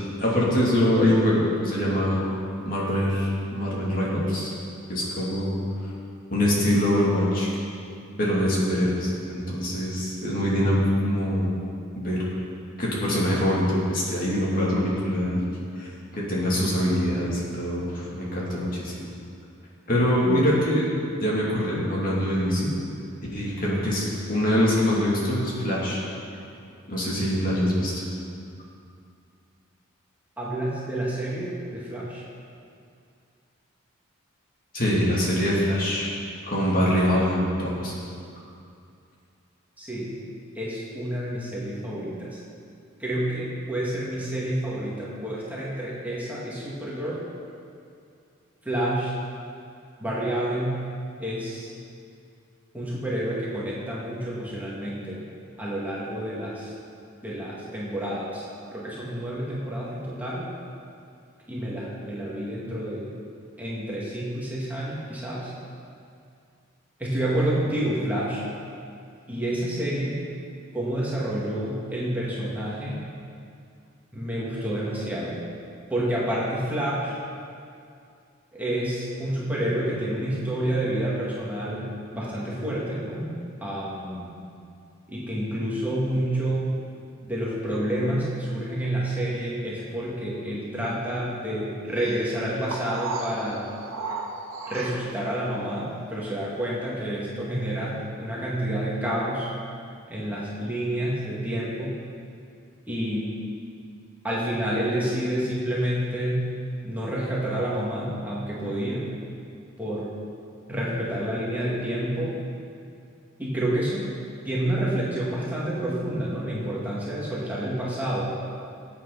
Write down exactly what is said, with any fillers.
Aparte de eso, hay un juego que se llama Marvel, Marvel Rivals, que es como un estilo Overwatch, pero de superhéroes. Entonces es muy dinámico como ver que tu personaje favorito esté ahí, lo puedas manipular, que tenga sus habilidades y todo. Uf, me encanta muchísimo. Pero mira que ya me acordé hablando de D C y creo que es una de las que más me gustó es Flash. No sé si la hayas visto. ¿Hablas de la serie de Flash? Sí, la serie de Flash con Barry Allen y todo eso. Sí, es una de mis series favoritas. Creo que puede ser mi serie favorita. Puedo estar entre esa y Supergirl. Flash, Barry Allen es un superhéroe que conecta mucho emocionalmente a lo largo de las, de las temporadas. Creo que son nueve temporadas en total y me la, me la vi dentro de entre cinco y seis años quizás. Estoy de acuerdo contigo, Flash. Y esa serie, cómo desarrolló el personaje, me gustó demasiado. Porque aparte Flash es un superhéroe que tiene una historia de vida personal bastante fuerte, ¿no? Am, y que incluso muchos de los problemas que surgen en la serie es porque él trata de regresar al pasado para resucitar a la mamá, pero se da cuenta que esto genera una cantidad de caos en las líneas de tiempo y al final él decide simplemente no rescatar a la mamá, aunque podía, por respetar la línea de tiempo. Y creo que eso tiene una reflexión bastante profunda, ¿no? La importancia de soltar el pasado.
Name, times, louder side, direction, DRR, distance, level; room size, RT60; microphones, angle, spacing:
voice 1, 0.2-2.4 2.6-4.5 4.9-5.6 5.8-5.9 6.3-7.5 8.2-11.6 11.9-12.2 12.8-19.1 19.9-20.9 21.2-22.7 23.3-26.0 26.9-28.0 34.7-36.1 36.5-37.9, equal, 40° left, -5 dB, 2.7 m, -24 dB
voice 2, 30.4-32.2 39.8-40.1 40.5-42.4 43.0-47.2 48.6-49.1 50.0-50.8 51.2-51.7 52.7-55.2 55.6-56.7 57.2-60.4 61.5-63.1 63.6-65.5 67.0-68.4 69.3-70.2 70.7-73.0 74.1-75.4 75.9-77.2 78.5-83.3 83.6-84.3 85.1-86.8 87.3-93.7 94.7-99.5 100.1-101.9 102.9-103.3 104.2-106.4 106.8-109.1 109.8-110.1 110.7-112.3 113.4-114.0 114.5-118.3, right 1 dB, 10° right, -7 dB, 2.1 m, -29 dB
sound 1, 91.9-95.3, right 3 dB, 80° right, 1.6 m, -35 dB
19.5 x 8.6 x 4.1 m, 2.4 s
head